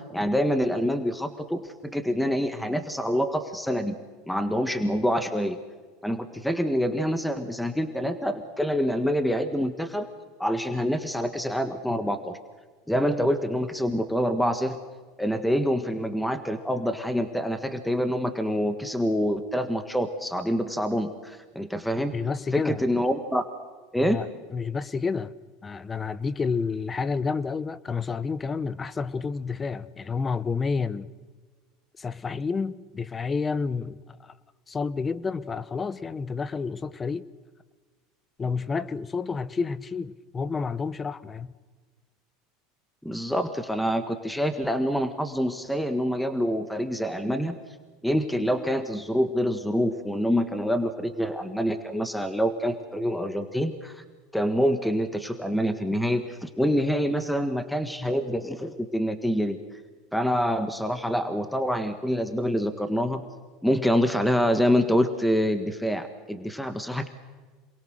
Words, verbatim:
يعني دايما الالمان بيخططوا في فكره ان انا ايه هنافس على اللقب في السنه دي، ما عندهمش الموضوع عشوائي. انا كنت فاكر ان قبلها مثلا بسنتين ثلاثه بتتكلم ان المانيا بيعد منتخب علشان هننافس على كاس العالم ألفين وأربعتاشر. زي ما انت قلت ان هم كسبوا البرتغال أربعة صفر، نتائجهم في المجموعات كانت افضل حاجه. انا فاكر تقريبا ان هم كانوا كسبوا ثلاث ماتشات صاعدين بتسع بونت، انت فاهم مش بس فكره كده، ان هم ايه. ده مش بس كده، آه، ده انا هديك الحاجه الجامده قوي بقى، كانوا صاعدين كمان من احسن خطوط الدفاع، يعني هم هجوميا سفاحين، دفاعيا صلب جدا. فخلاص يعني انت داخل قصاد فريق لو مش مركز قصاده هتشيل هتشيل، وهم ما عندهمش رحمه يعني. بالظبط، فانا كنت شايف لا ان هم من حظهم السيء ان هم جابوا فريق زي المانيا. يمكن لو كانت الظروف غير الظروف وان هم كانوا جابوا فريق غير المانيا، كان مثلا لو كان فريقهم الارجنتين كان ممكن ان انت تشوف المانيا في النهائي، والنهائي مثلا ما كانش هيبقى فيه فكره النتيجه دي. فانا بصراحه لا، وطبعا يعني كل الاسباب اللي ذكرناها ممكن اضيف عليها زي ما انت قلت الدفاع. الدفاع بصراحه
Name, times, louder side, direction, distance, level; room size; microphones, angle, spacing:
voice 1, 0.0-3.9 4.3-5.6 6.0-10.1 10.4-12.4 12.9-14.8 15.2-22.1 22.5-23.4 23.9-24.2 43.0-47.6 48.0-54.0 54.3-59.6 60.1-63.2 63.6-67.1, equal, 5° left, 1.7 m, -26 dB
voice 2, 22.1-22.8 23.9-25.3 25.6-31.1 32.0-34.3 34.7-37.2 38.4-41.5, left 5 dB, 20° left, 1.0 m, -30 dB
27.5 x 22.0 x 6.4 m
supercardioid pair, 105°, 0 cm